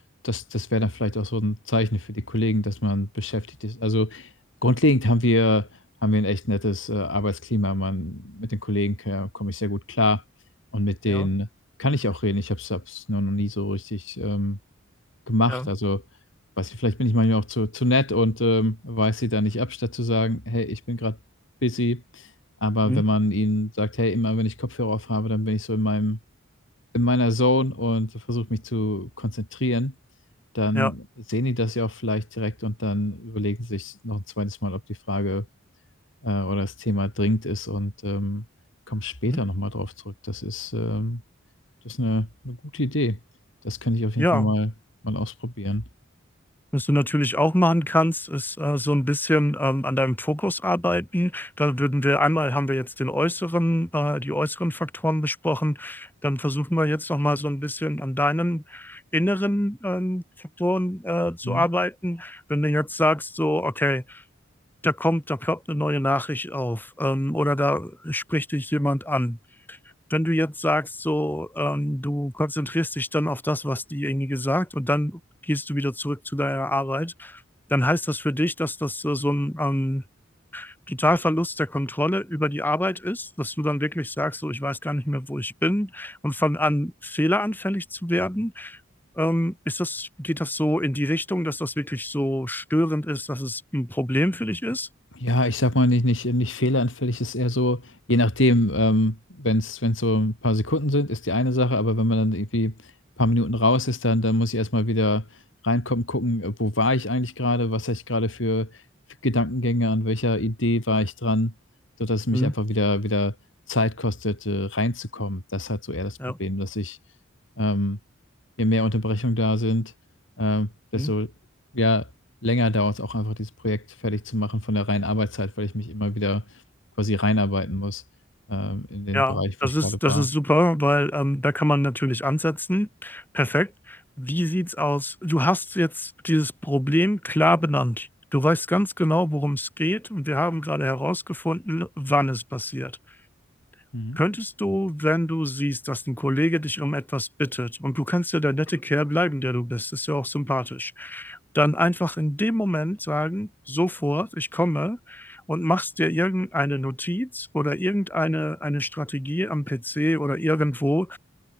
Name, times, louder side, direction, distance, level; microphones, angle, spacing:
voice 1, 0.2-4.3 4.6-5.7 6.0-10.2 10.7-11.5 11.8-14.6 15.3-16.0 16.6-21.2 21.6-22.3 22.6-26.2 26.9-29.9 30.5-31.0 31.3-34.8 35.1-35.5 36.2-38.4 38.9-41.2 41.9-43.2 43.6-44.7 45.0-45.8 61.4-61.6 95.2-102.7 103.2-105.2 105.6-108.7 109.2-111.5 112.0-113.3 113.7-117.0 117.6-118.0 118.6-119.9 120.4-121.3 121.7-122.1 122.4-126.4 127.0-128.0 128.5-130.2 143.9-144.2, left 1 dB, 70° left, 5.4 m, -24 dB
voice 2, 44.2-44.5 46.7-60.2 60.6-64.2 64.8-69.4 69.7-69.8 70.1-77.4 77.7-80.0 80.5-88.8 89.2-94.9 112.3-112.5 116.2-116.4 120.9-121.1 129.1-142.9 144.2-161.2, left 1 dB, 10° left, 4.0 m, -25 dB
head